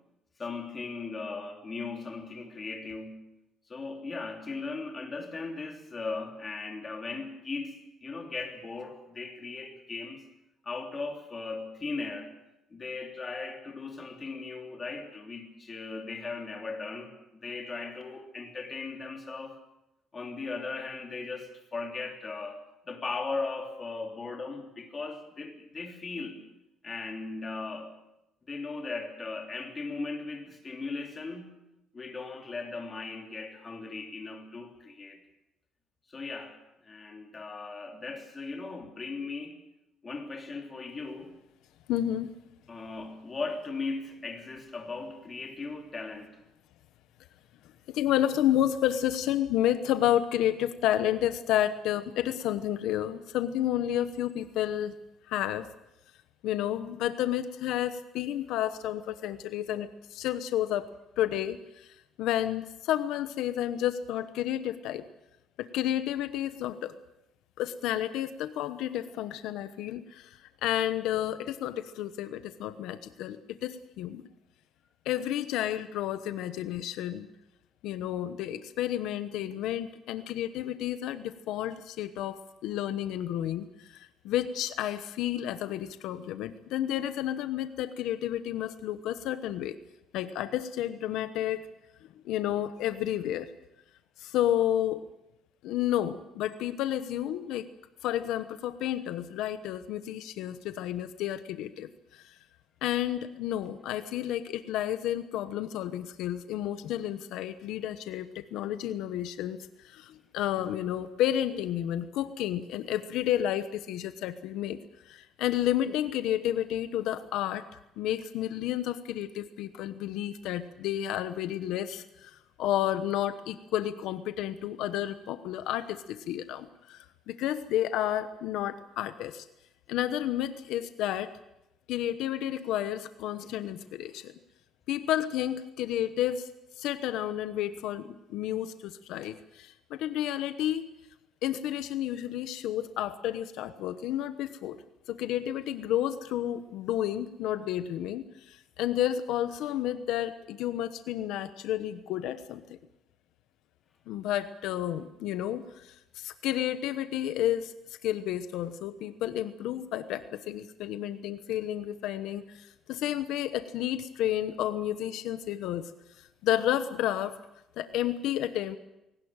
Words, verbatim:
something uh, new, something creative. So yeah, children understand this, uh, and uh, when kids, you know, get bored, they create games out of uh, thin air. They try to do something new, right, which uh, they have never done. They try to entertain themselves. On the other hand, they just forget uh, the power of uh, boredom because they, they feel, and uh, they know that uh, empty moment with stimulation, we don't let the mind get hungry enough to create. So yeah, and uh, that's uh, you know bring me one question for you. Mm-hmm. Uh, what myths exist about creative talent? I think one of the most persistent myths about creative talent is that um, it is something rare, something only a few people have, you know. But the myth has been passed down for centuries and it still shows up today when someone says, I'm just not creative type. But creativity is not a personality, is the cognitive function, I feel. And uh, it is not exclusive, it is not magical, it is human. Every child draws imagination, you know, they experiment, they invent, and creativity is a default state of learning and growing, which I feel as a very strong limit. Then there is another myth that creativity must look a certain way, like artistic, dramatic, you know, everywhere. So, no, but people assume, like, for example, for painters, writers, musicians, designers, they are creative. And no, I feel like it lies in problem solving skills, emotional insight, leadership, technology innovations, um, you know, parenting, even cooking, and everyday life decisions that we make. And limiting creativity to the art makes millions of creative people believe that they are very less or not equally competent to other popular artists they see around because they are not artists. Another myth is that creativity requires constant inspiration. People think creatives sit around and wait for muse to strike, but in reality, inspiration usually shows after you start working, not before. So, creativity grows through doing, not daydreaming. And there's also a myth that you must be naturally good at something. But uh, you know, s- creativity is skill based also. People improve by practicing, experimenting, failing, refining. The same way athletes train or musicians rehearse. The rough draft, the empty attempt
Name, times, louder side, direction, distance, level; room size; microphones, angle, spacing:
voice 1, 0.4-3.2 3.7-10.2 10.6-12.3 12.7-19.6 20.1-26.4 26.8-28.0 28.5-31.5 31.9-35.2 36.1-39.6 40.0-41.3 42.7-46.3, left 3 dB, 20° left, 3.3 m, -38 dB
voice 2, 41.9-42.3 47.9-55.0 55.3-55.7 56.4-60.9 61.2-65.0 65.6-66.9 67.6-74.2 75.0-77.3 77.8-89.8 90.1-91.7 92.2-93.5 94.2-95.0 95.6-97.7 98.0-102.4 102.8-114.8 115.0-129.4 129.9-131.3 131.9-134.3 134.9-136.5 136.8-140.9 141.4-144.8 145.1-152.8 154.1-157.7 158.0-165.9 166.2-167.4 167.8-168.8, left 12 dB, 80° left, 1.0 m, -31 dB
21.0 x 18.5 x 8.9 m
cardioid pair, 170°, 0 cm